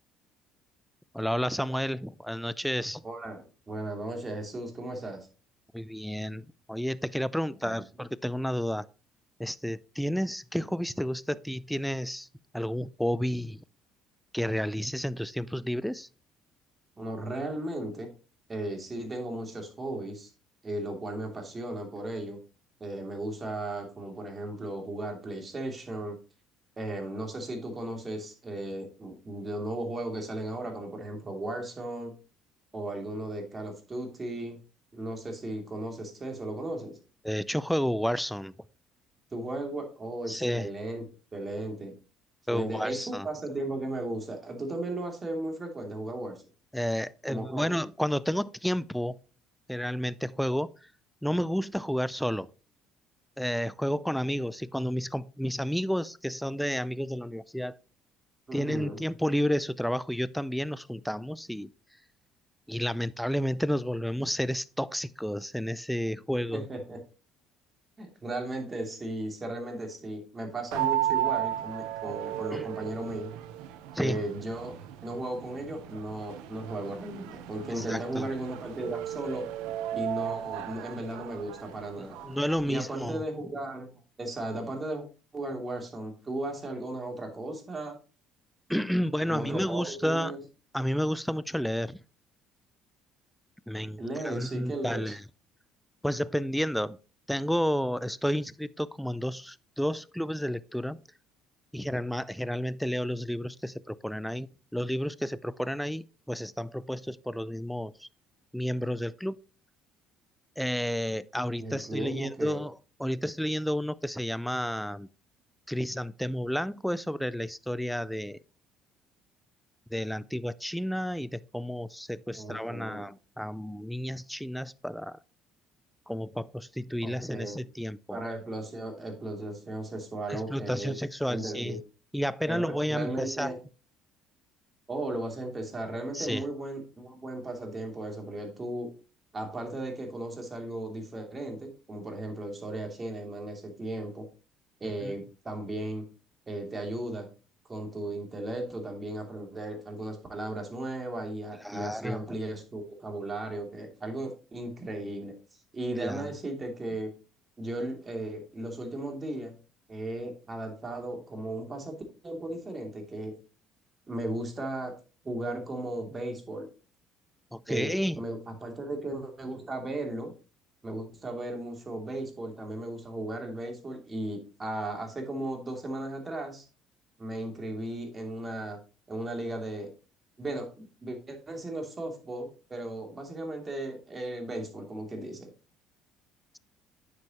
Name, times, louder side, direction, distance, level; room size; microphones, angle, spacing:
voice 1, 1.1-3.0 5.7-8.9 9.4-12.3 12.5-13.6 14.3-16.1 37.2-38.5 40.3-40.7 42.5-43.3 46.7-49.2 49.7-50.9 51.2-52.5 53.4-57.8 58.5-61.7 62.7-66.7 72.5-72.7 73.9-74.2 77.7-78.3 82.0-83.2 88.7-90.4 90.7-92.0 93.7-95.2 96.0-97.0 97.3-101.0 101.7-108.1 108.5-109.4 110.6-115.1 115.7-118.4 119.9-125.2 126.1-128.2 130.3-131.8 132.1-133.5 136.1-136.4 145.0-145.1 151.6-152.4 156.0-156.3 167.5-168.2, equal, ahead, 0.4 m, -31 dB
voice 2, 3.0-5.3 7.6-7.7 17.0-18.1 18.5-20.3 20.6-22.4 22.8-26.2 26.8-32.1 32.7-34.6 34.9-37.0 39.3-41.9 42.5-46.4 47.3-47.8 58.5-59.0 66.5-67.0 68.0-73.3 74.0-74.8 75.0-79.5 79.9-82.3 82.7-85.0 85.3-88.0 89.2-90.4 94.0-95.2 111.6-112.6 122.3-123.1 127.0-127.6 128.1-130.9 131.3-131.8 132.5-133.6 134.9-138.9 139.3-144.3 144.8-146.0 146.5-147.3 147.7-155.3 155.7-157.1 157.6-159.5 159.9-163.3 164.1-164.9 165.2-166.7 167.7-170.3 170.8-176.7 177.2-178.8 179.1-179.9 180.4-185.5, right 1 dB, 25° right, 2.8 m, -36 dB
sound 1, 70.7-82.6, right 12 dB, 85° right, 0.9 m, -35 dB
9.5 x 6.9 x 3.0 m
supercardioid pair, 90°, 0 cm